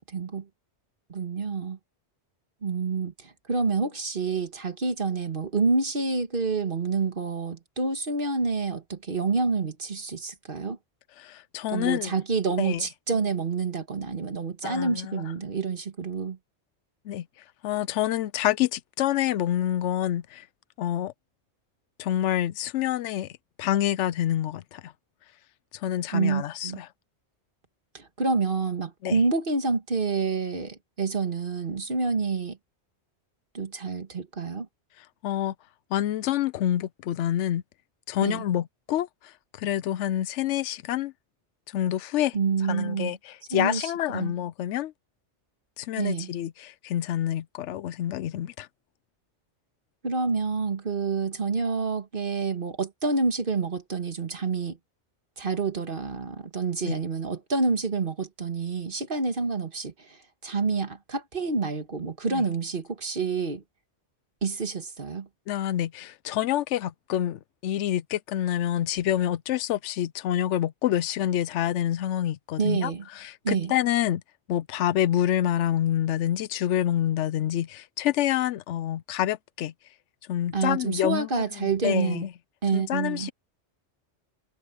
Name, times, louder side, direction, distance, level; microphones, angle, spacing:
voice 1, 0.1-0.5 1.1-1.8 2.6-10.8 11.7-16.4 26.1-26.8 27.9-32.6 33.5-34.7 38.2-38.4 42.3-43.2 43.5-44.3 46.0-46.3 50.0-54.8 55.4-63.6 64.4-65.3 72.6-73.1 73.4-73.7 80.5-82.3 82.6-83.3, right 4 dB, 50° right, 1.8 m, -28 dB
voice 2, 11.2-12.1 12.6-12.8 14.6-15.3 17.0-17.3 17.6-20.4 20.8-21.1 22.0-23.3 23.6-24.9 25.7-26.9 29.0-29.2 35.2-35.5 35.9-37.6 38.1-41.1 41.7-42.4 42.7-44.9 45.8-48.7 56.8-57.0 62.3-62.5 65.5-72.9 73.2-74.2 74.5-79.7 80.3-82.3 82.7-83.3, left 12 dB, 85° left, 0.9 m, -27 dB
omnidirectional pair, 1.2 m